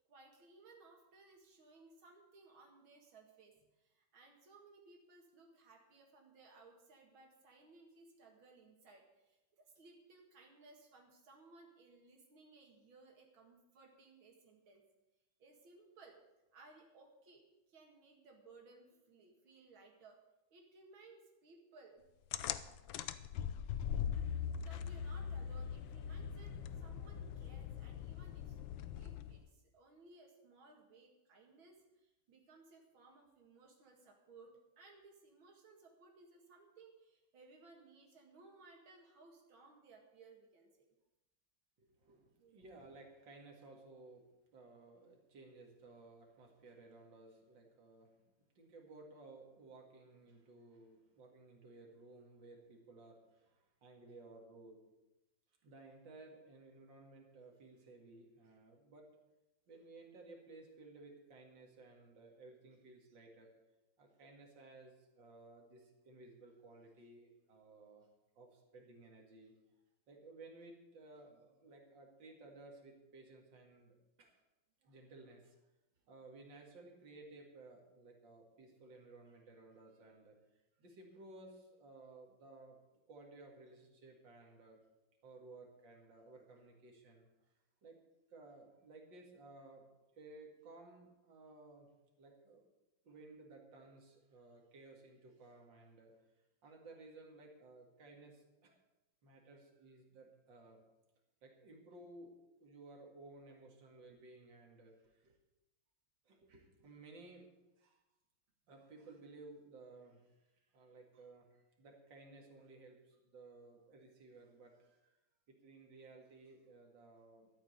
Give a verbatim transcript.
quietly even after is showing something on their surface. And so many people look happier from the outside but silently struggle inside. This little kindness from someone is listening a year, a comforting a sentence. A simple "Are you okay?" can make the burden feel, feel lighter. It reminds people that you're not alone. It reminds that someone cares, and even if, if it's only a small way, kindness becomes a form of emotional support. And this emotional support is a something everyone needs, and no matter how strong they appear, we can say. Yeah, like kindness also uh, changes the atmosphere around us. Like uh, think about uh, walking into walking into a room where people are angry or rude. The entire environment uh, feels heavy, uh, but when we enter a place filled with kindness, and uh, everything feels lighter. Uh, kindness has uh, this invisible quality uh, of spreading energy. Like when we uh, like uh, treat others with patience and gentleness, uh, we naturally create a uh, like a peaceful environment around us, and uh, this improves uh, the quality of relationship and uh, our work and uh, our communication. Like uh, like this uh, a calm uh, like uh, wind that turns uh, chaos into calm. And uh, another reason like uh, kindness matters is that uh, like improve your own emotional well-being. And uh, many uh, people believe the uh, like uh, that kindness only helps the receiver, but it in reality uh, the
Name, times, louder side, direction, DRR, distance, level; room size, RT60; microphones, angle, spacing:
voice 1, 0.0-14.8 15.4-16.2 16.5-20.2 20.5-22.1 24.2-40.8 42.4-42.6, right 3 dB, 90° right, 1 dB, 2.7 m, -62 dB
sound 1, 22.3-29.5, left 8 dB, 85° left, 1.5 m, -41 dB
voice 2, 41.8-48.1 48.5-54.8 55.6-59.1 59.7-63.5 64.0-68.1 68.4-69.5 70.1-74.4 74.8-75.5 76.1-80.4 80.8-82.8 83.1-84.8 85.2-87.5 87.8-88.0 88.3-89.9 90.1-91.9 92.2-92.7 93.0-96.2 96.6-98.8 99.2-100.8 101.4-105.4 106.2-107.5 107.8-108.0 108.7-115.2 115.5-117.5, right 2 dB, 70° right, 0 dB, 2.8 m, -57 dB
13.5 x 7.4 x 9.1 m, 1.0 s
omnidirectional pair, 2.1 m